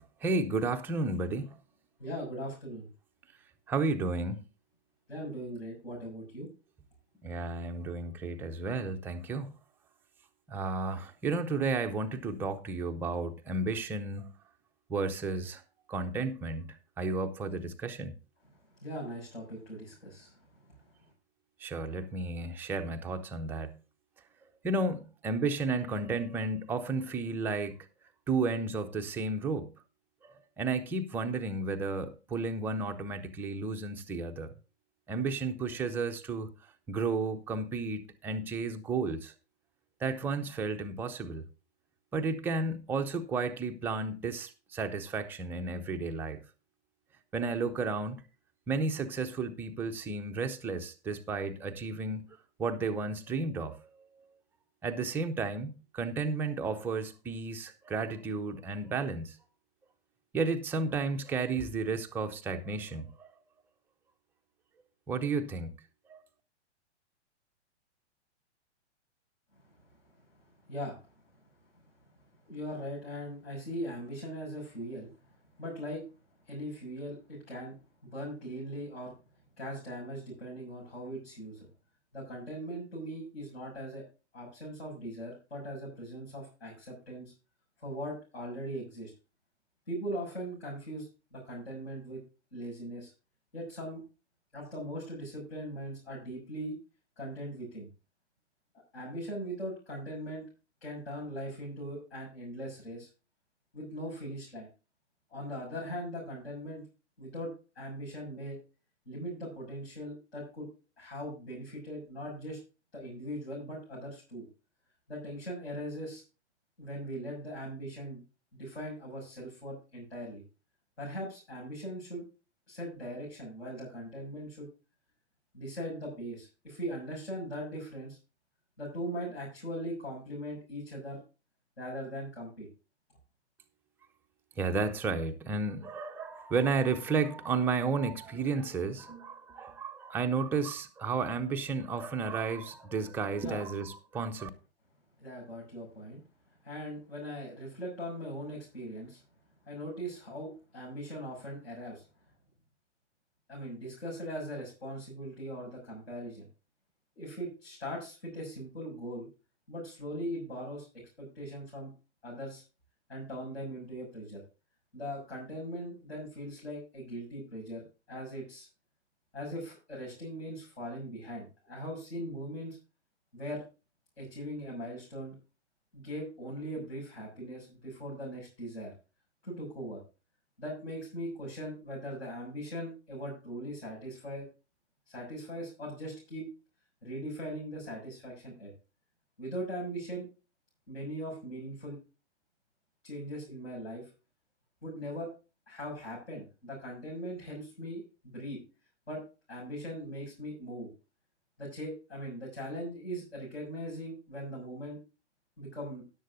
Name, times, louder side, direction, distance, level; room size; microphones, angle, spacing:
voice 1, 0.2-1.6 3.7-4.4 7.2-9.6 10.5-14.3 14.9-15.6 15.9-18.2 21.6-23.8 24.6-27.9 28.3-29.7 30.2-34.5 35.1-36.5 36.9-39.3 40.0-41.5 42.1-46.4 47.3-48.2 48.7-52.3 52.6-54.4 54.8-59.4 60.3-63.3 65.1-65.7 66.1-66.2 134.6-144.5, right 3 dB, 5° right, 0.5 m, -33 dB
voice 2, 2.0-2.9 5.1-6.5 18.8-20.4 21.0-21.1 70.7-71.0 72.5-75.1 75.6-76.0 76.5-79.1 79.6-81.7 82.1-84.0 84.3-87.3 87.8-89.1 89.9-92.2 92.5-93.1 93.5-94.0 94.5-96.8 97.2-97.9 98.9-100.4 100.8-103.1 103.7-104.7 105.3-106.9 107.2-108.6 109.1-110.7 111.0-112.6 112.9-114.5 115.1-116.2 116.8-118.2 118.5-120.4 121.0-122.2 122.7-124.7 125.5-128.2 128.8-131.2 131.8-132.7 143.4-143.6 145.2-146.2 146.6-149.2 149.7-152.0 153.5-156.5 157.2-159.3 159.7-160.9 161.2-161.9 162.2-162.6 163.1-164.4 164.9-168.7 169.3-172.8 173.3-173.6 174.2-175.4 175.9-178.9 179.4-180.0 180.6-184.5 185.1-186.4 187.0-188.7 189.4-190.3 190.9-192.0 193.0-194.1 194.8-195.3 195.7-198.0 198.3-198.6 199.1-199.2 199.5-200.9 201.6-205.0 205.6-206.0, equal, 65° left, 7.0 m, -40 dB
13.5 x 10.5 x 2.6 m
figure-of-eight pair, 110°, 35 cm